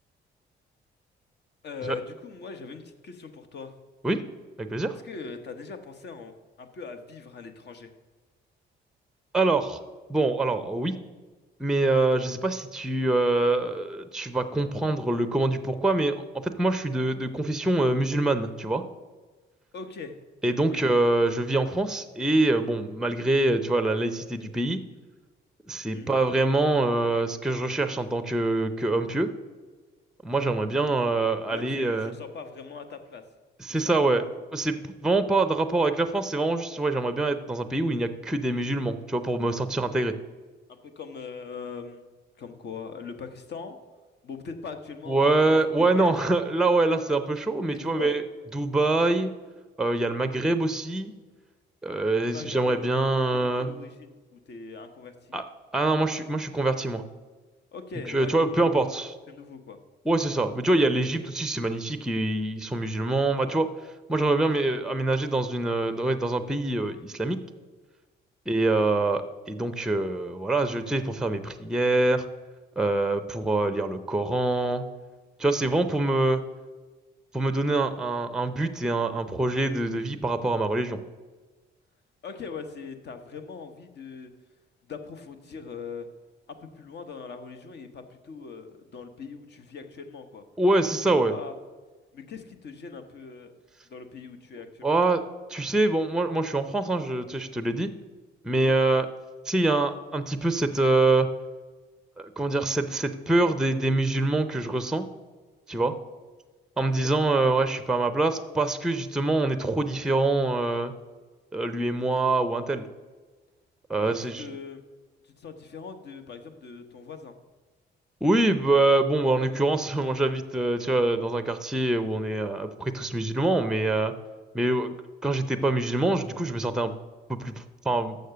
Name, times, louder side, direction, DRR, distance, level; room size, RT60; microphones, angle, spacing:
voice 1, 1.6-3.8 4.9-7.9 19.7-20.2 20.7-20.8 25.9-26.1 30.8-31.0 31.5-33.2 33.8-33.9 40.7-42.1 42.4-43.8 44.2-46.1 47.6-48.2 48.7-48.9 52.2-52.9 53.5-55.4 57.7-58.9 59.3-59.8 69.0-69.1 82.2-84.3 84.8-86.1 86.5-90.4 91.0-91.6 92.1-93.5 93.9-95.0 98.6-98.7 106.8-107.1 114.0-114.8 115.2-117.4, left 5 dB, 60° left, 8 dB, 1.0 m, -41 dB
voice 2, 4.6-5.0 9.3-9.8 10.1-11.0 11.6-18.8 20.4-24.8 25.7-29.3 30.2-32.1 33.6-34.2 34.5-40.1 45.1-48.2 48.5-49.3 49.8-51.1 51.8-53.7 55.3-55.4 55.7-57.0 58.1-59.1 60.1-63.7 64.1-67.4 68.5-72.2 72.8-74.8 75.4-76.4 77.3-81.0 90.6-91.3 94.8-95.2 95.5-97.9 98.4-99.1 99.5-101.3 102.2-105.1 105.7-105.9 106.8-110.9 111.5-112.8 113.9-114.4 118.2-124.1 124.5-125.0 125.2-126.9 127.3-128.2, right 2 dB, 5° right, 10 dB, 0.5 m, -25 dB
6.6 x 6.5 x 6.7 m, 1.3 s
cardioid pair, 90°, 20 cm